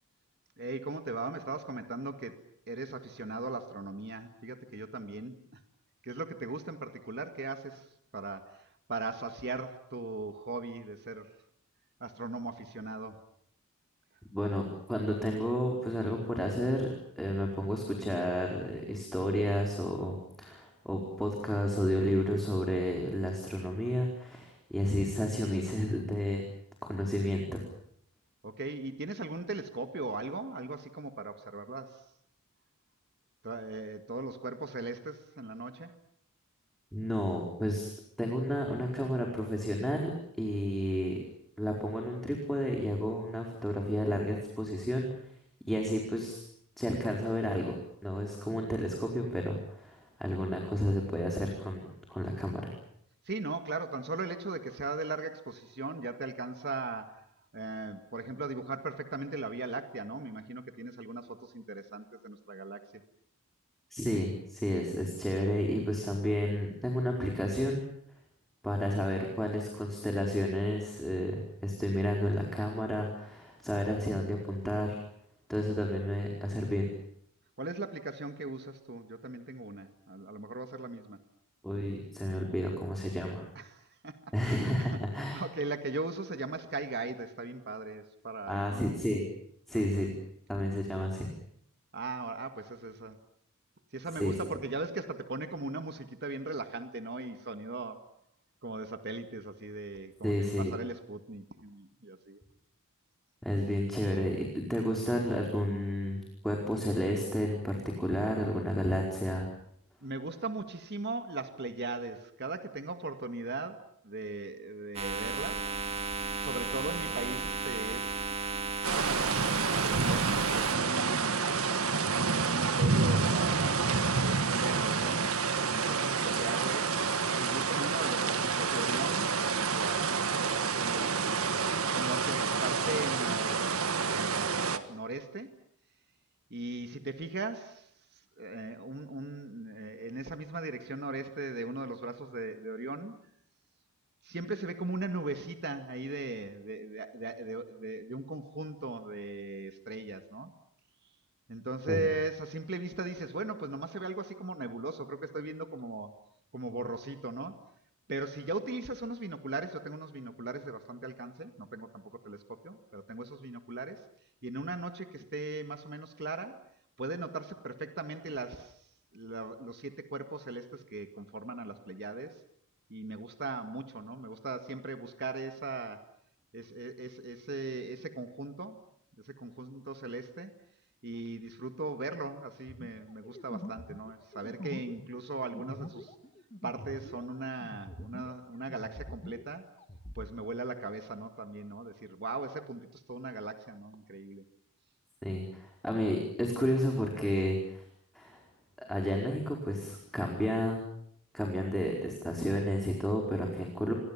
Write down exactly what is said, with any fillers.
Hey, ¿cómo te va? Me estabas comentando que eres aficionado a la astronomía. Fíjate que yo también. ¿Qué es lo que te gusta en particular? ¿Qué haces para, para saciar tu hobby de ser astrónomo aficionado? Bueno, cuando tengo pues algo por hacer, eh, me pongo a escuchar eh, historias o, o podcasts, audiolibros sobre la astronomía y así sacio mi sed de conocimiento. Ok, ¿y tienes algún telescopio o algo? Algo así como para observar las, to- eh, todos los cuerpos celestes en la noche. No, pues tengo una, una cámara profesional y la pongo en un trípode y hago una fotografía de larga exposición y así pues se alcanza a ver algo. No es como un telescopio, pero alguna cosa se puede hacer con, con la cámara. Sí, no, claro, tan solo el hecho de que sea de larga exposición ya te alcanza, eh, por ejemplo, a dibujar perfectamente la Vía Láctea, ¿no? Me imagino que tienes algunas fotos interesantes de nuestra galaxia. Sí, sí, es, es chévere y pues también tengo una aplicación para saber cuáles constelaciones eh, estoy mirando en la cámara, saber hacia dónde apuntar. Todo eso también me ha servido. ¿Cuál es la aplicación que usas tú? Yo también tengo una. A, a lo mejor va a ser la misma. Uy, se me olvidó cómo se llama. Ok, la que yo uso se llama Sky Guide, está bien padre, es Ah, sí, para... sí, sí, sí, también se llama así. Ah, ah, pues es esa. Sí, esa me Sí, gusta porque sí. ya ves que hasta te pone como una musiquita bien relajante, ¿no? Y sonido como de satélites, así de como Sí, si pasara el sí, Sputnik y, y así. es bien chévere. ¿Y ¿Te gusta algún cuerpo celeste en particular, alguna galaxia? Me gusta muchísimo las Pleiades. Cada que tengo oportunidad de, de verlas, sobre todo en mi país, este es es, es magnífico. Es muy bello la, el ver esas, esas Pleiades. Incluso en uno de los eclipses de Orión, que, en el, en lo- en la parte nor- noreste. Y si te fijas, eh, un- un, eh, en esa misma dirección noreste de uno de los brazos de, de Orión, siempre se ve como una nubecita ahí de, de- de- de- de- de- de un conjunto de estrellas, ¿no? Sí. Entonces, a simple vista dices, bueno, pues nomás se ve algo así como nebuloso, creo que estoy viendo como, como borrosito, ¿no? Pero si ya utilizas unos binoculares, yo tengo unos binoculares de bastante alcance, no tengo tampoco telescopio, pero tengo esos binoculares, y en una noche que esté más o menos clara, puede notarse perfectamente las, la- los siete cuerpos celestes que conforman a las Pleiades, y me gusta mucho, ¿no? Me gusta siempre buscar esa, es- es- ese, ese conjunto, ese conjunto celeste, y disfruto verlo, así me, me gusta bastante, ¿no? Saber que incluso algunas de sus partes son una, una, una galaxia completa, pues me vuela la cabeza, ¿no? También, ¿no? Decir, wow, ese puntito es toda una galaxia, ¿no? Increíble. Sí, a mí es curioso porque allá en México pues cambia, cambian de, de estaciones y todo, pero aquí en Colombia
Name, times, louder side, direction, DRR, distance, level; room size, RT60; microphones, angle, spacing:
voice 1, 0.6-2.4 2.7-5.6 6.0-7.9 8.1-11.3 12.0-13.2 28.4-32.0 33.4-35.9 53.3-57.2 57.5-62.8 77.6-81.2 83.6-84.9 85.3-88.9 89.7-90.1 91.9-93.2 93.9-98.1 98.6-102.4 110.0-115.6 116.4-118.4 118.9-119.5 119.7-121.4 122.2-125.4 125.7-131.5 131.9-133.8 134.2-135.5 136.5-137.9 138.4-143.2 144.2-150.5 151.5-156.1 156.5-157.6 158.1-164.0 164.4-166.6 167.0-168.7 169.1-172.4 172.9-176.0 176.5-178.8 179.2-180.5 181.0-186.1 186.6-189.7 190.1-194.4, right 3 dB, 50° right, 8 dB, 2.0 m, -38 dB
voice 2, 14.3-26.5 26.8-27.6 36.9-37.9 38.2-40.1 40.4-41.2 41.6-45.1 45.7-46.4 46.8-52.7 63.9-67.8 68.6-75.0 75.5-76.9 81.6-83.4 84.3-85.4 88.5-89.2 89.7-90.1 90.5-91.3 94.2-94.3 100.2-100.7 103.4-109.5 151.9-152.0 195.2-197.8 198.1-198.4 198.8-200.8 201.3-203.9, equal, ahead, -1 dB, 4.9 m, -31 dB
sound 1, 114.9-120.8, right 4 dB, 30° right, 2.1 m, -34 dB
sound 2, 118.8-134.8, right 5 dB, 70° right, 1.7 m, -29 dB
sound 3, 182.7-188.4 188.7-190.3, left 1 dB, 30° left, 2.0 m, -45 dB
28.5 x 24.0 x 7.3 m, 0.67 s
head